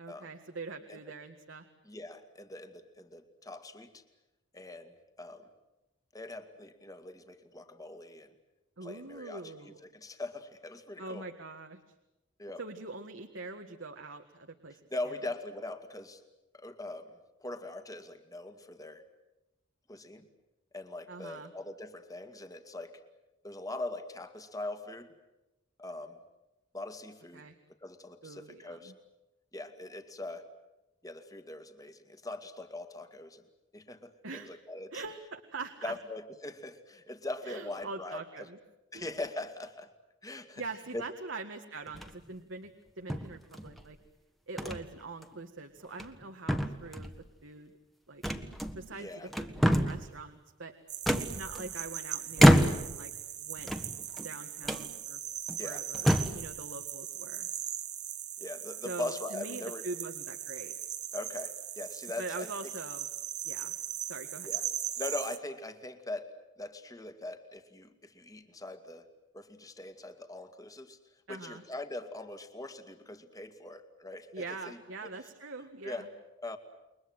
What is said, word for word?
Okay, um, so they would have and food the there and stuff? yeah, in the in the in the top suite, and, um, they'd have the you know, ladies making guacamole and playing mariachi Ooh. music and stuff. Yeah, it was pretty Oh my cool. gosh. So would Yep. you only eat there, or would you go out to other places No, we too? definitely went out because, uh, um, Puerto Vallarta is, like, known for their cuisine and, like, the Uh-huh. all the different things, and it's like there's a lotta, like, tapas style food, um, lotta seafood Okay. because it's on the Ooh, Pacific Coast. yum. Yeah, it it's, uh yeah, the food there is amazing. It's not just, like, all tacos and, you know, things like that. It's definitely it's definitely a wide All variety of tacos. yeah. Yeah, see, that's what I missed out on 'cause it's in Dominic Dominican Republic, like, it was an all-inclusive, so I don't know how true the food like, besides the Yeah. food court restaurants, but it's not like I went out in the ocean and, like, went downtown or Yeah. wherever, you know, the locals were. Yeah, the the So, bus to ride, I mean, me, there the were food wasn't that great. Okay. Yeah, see, But that's I I was think also yeah. Sorry, go ahead. Yeah. No, no, I think I think that that's true, like, that if you if you eat inside the or if you just stay inside the all-inclusives, which you're Uh-huh. kind of almost forced to do because you paid for it, right? So Yeah, you yeah, that's true, yeah. yeah, uh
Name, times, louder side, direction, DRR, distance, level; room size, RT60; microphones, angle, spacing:
voice 1, 0.0-1.7 8.8-9.8 11.0-11.8 12.6-14.8 15.1-15.2 21.1-21.5 27.3-27.5 28.2-28.9 34.2-34.5 34.9-36.0 37.4-38.6 38.9-39.1 40.6-42.7 43.0-44.0 44.5-47.1 47.4-47.7 48.1-48.2 48.8-49.1 49.4-49.5 49.8-50.7 51.3-53.1 53.4-53.7 54.2-55.2 55.6-57.5 58.8-60.7 62.2-63.1 63.4-63.7 64.1-64.5 71.3-71.6 74.3-76.1, right 3 dB, 85° right, 4 dB, 1.8 m, -43 dB
voice 2, 1.8-4.0 4.5-5.5 6.1-8.3 8.8-11.3 12.4-12.6 14.9-16.2 16.5-19.0 19.9-20.3 20.7-23.0 23.4-25.1 25.8-26.2 26.7-28.9 29.5-30.5 31.0-33.4 33.7-35.0 35.8-38.5 38.9-39.9 40.2-40.6 40.9-41.1 49.0-49.3 55.6-55.8 58.4-59.8 61.1-62.5 64.4-64.7 65.0-66.3 66.6-69.1 69.3-71.0 71.3-75.1 75.8-76.1 76.4-76.6, left 2 dB, 20° left, 9 dB, 2.2 m, -41 dB
sound 1, 41.9-42.3 43.1-43.8 44.6-44.8 45.2-45.3 45.8-46.2 46.5-47.2 48.2-49.0 49.3-50.1 51.0-51.9 52.4-53.0 53.6-54.3 54.6-54.9 55.5-55.6 55.9-56.4, equal, ahead, 1.5 m, -27 dB
sound 2, 50.9-65.4, right 10 dB, 40° right, 1.4 m, -39 dB
29.0 x 23.0 x 7.8 m, 0.98 s
head